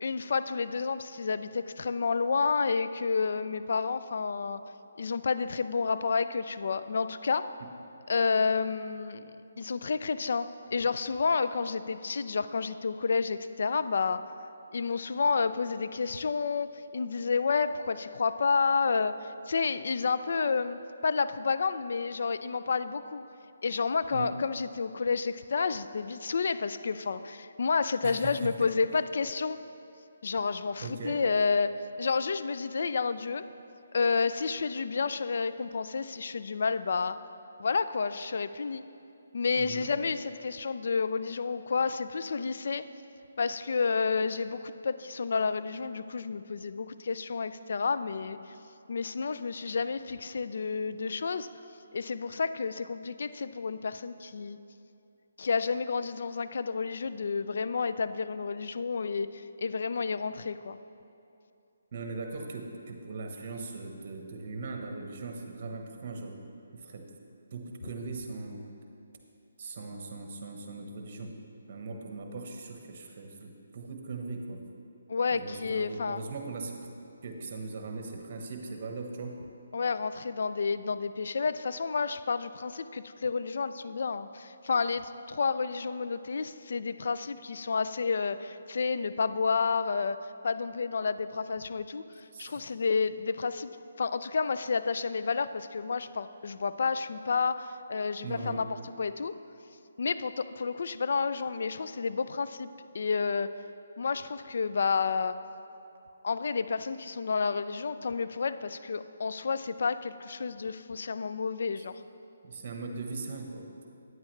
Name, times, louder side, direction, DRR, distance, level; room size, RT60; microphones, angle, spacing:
voice 1, 0.0-4.6 5.0-7.5 8.1-14.2 14.7-16.7 16.9-23.2 23.6-29.6 30.2-33.4 33.9-37.2 37.6-38.8 39.3-42.8 43.4-48.4 48.9-51.5 51.9-54.6 55.4-60.8 75.1-76.2 79.7-90.2 90.4-92.0 92.4-93.7 94.0-98.7 99.0-99.3 100.0-102.7 102.9-103.5 104.0-105.4 106.2-111.9, left 5 dB, 60° left, 12 dB, 0.3 m, -30 dB
voice 2, 30.8-31.2 39.6-39.9 61.9-66.4 66.7-67.1 67.5-68.6 69.6-71.3 71.7-74.6 75.3-76.9 77.2-79.4 92.3-92.6 98.2-98.6 112.4-113.7, right 3 dB, 45° right, 3 dB, 1.0 m, -39 dB
9.3 x 8.4 x 3.2 m, 2.6 s
hypercardioid pair, 155°, 0 cm